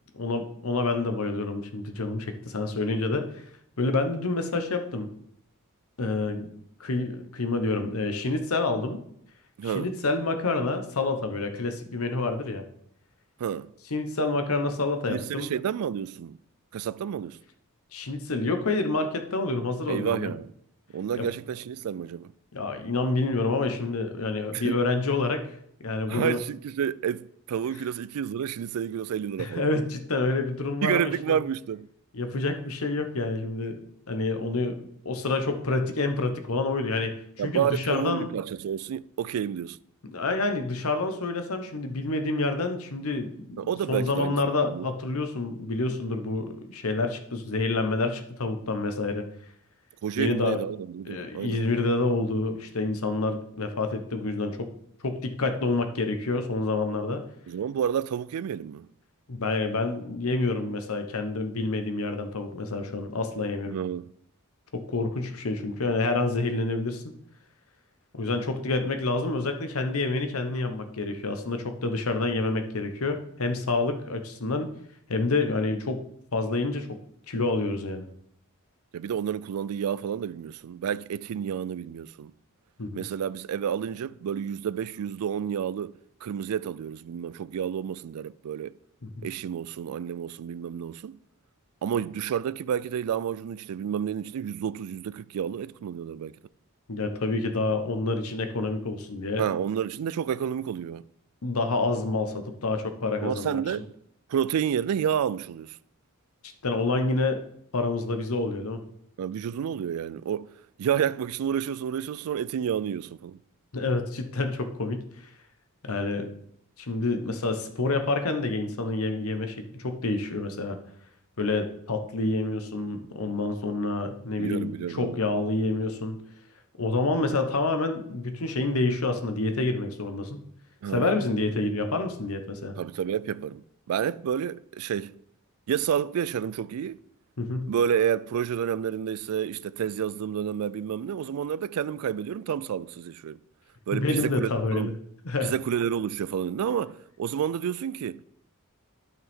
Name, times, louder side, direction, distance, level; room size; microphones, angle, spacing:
voice 1, 0.1-3.3 3.8-5.1 6.0-6.5 6.8-9.0 9.6-12.6 13.9-15.5 17.9-20.3 21.1-21.3 22.5-25.4 25.8-26.4 29.4-31.4 32.1-33.8 34.1-34.8 35.0-37.1 37.4-38.3 40.1-49.3 50.2-50.6 51.0-54.7 55.0-57.2 59.3-63.8 64.7-67.0 68.1-74.7 75.1-76.0 76.3-76.9 77.3-78.0 82.8-83.0 89.0-89.2 96.9-99.4 101.4-103.6 106.6-107.4 107.7-108.8 113.7-115.0 115.8-116.3 116.8-120.8 121.4-126.2 126.8-130.4 130.9-132.7 137.4-137.7 143.9-144.9 145.3-145.5, left 3 dB, 75° left, 1.0 m, -28 dB
voice 2, 9.6-9.9 13.4-13.7 15.1-16.4 16.7-17.4 19.9-20.5 20.9-22.3 24.5-24.8 26.1-29.6 30.8-31.9 37.4-39.8 43.6-44.4 44.6-44.9 50.0-51.6 57.5-58.9 63.7-64.1 78.9-82.3 82.9-86.0 86.2-88.7 89.2-91.2 91.8-96.3 99.4-101.0 103.2-103.9 104.3-105.8 109.2-110.5 110.8-113.4 124.4-125.2 130.8-131.1 132.8-135.2 135.7-137.0 137.7-143.4 143.9-145.0 145.4-148.2, right 8 dB, 80° right, 0.3 m, -30 dB
12.5 x 5.6 x 3.6 m
head